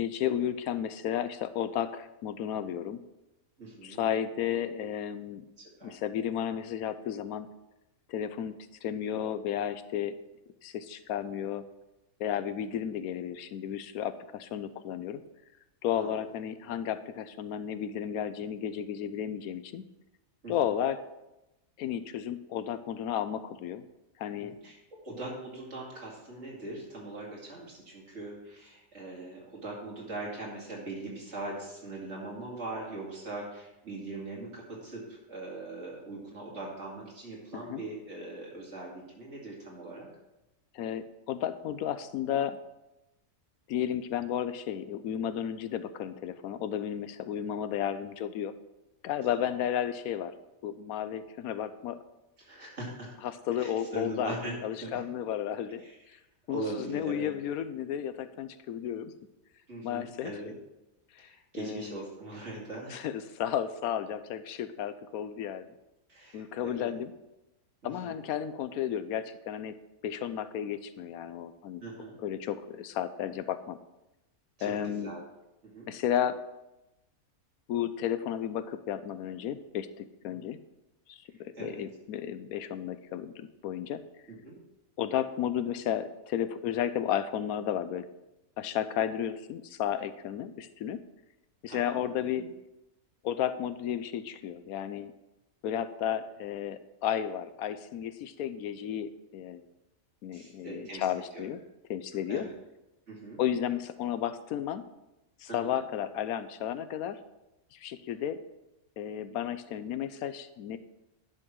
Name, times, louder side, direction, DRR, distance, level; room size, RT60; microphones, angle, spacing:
voice 1, 0.0-3.0 3.8-5.4 5.8-7.5 8.1-8.5 8.8-10.1 10.6-11.6 12.2-15.2 15.8-19.8 20.5-21.0 21.8-23.8 24.2-24.5 37.5-37.8 40.7-42.6 43.7-48.5 49.0-50.3 50.6-52.0 53.2-54.4 54.6-55.8 56.5-59.1 59.8-60.3 61.1-62.0 62.9-65.7 66.3-67.1 67.8-69.8 70.0-71.9 72.2-73.8 74.6-75.1 75.9-76.4 77.7-80.6 81.1-84.0 85.0-88.0 88.6-91.0 91.6-92.5 93.2-95.1 95.6-99.6 100.2-101.6 101.9-102.5 103.4-104.8 105.4-107.2 107.7-108.4 109.0-110.8, left 10 dB, 90° left, 12 dB, 1.1 m, -33 dB
voice 2, 3.6-4.0 5.6-6.0 15.9-16.1 20.4-20.7 24.4-40.1 49.4-49.5 52.4-53.1 53.6-54.5 54.8-55.0 55.8-56.0 56.5-57.3 59.7-60.5 61.2-63.1 66.1-66.9 67.8-68.1 71.8-72.2 74.6-75.2 75.6-75.9 80.3-80.4 81.6-81.8 84.3-84.6 91.7-92.1 100.3-101.1 101.3-101.4 102.1-102.5 103.1-103.4 105.5-105.7, right 2 dB, 50° right, -3 dB, 2.8 m, -41 dB
10.5 x 6.0 x 4.6 m, 0.95 s
omnidirectional pair, 1.5 m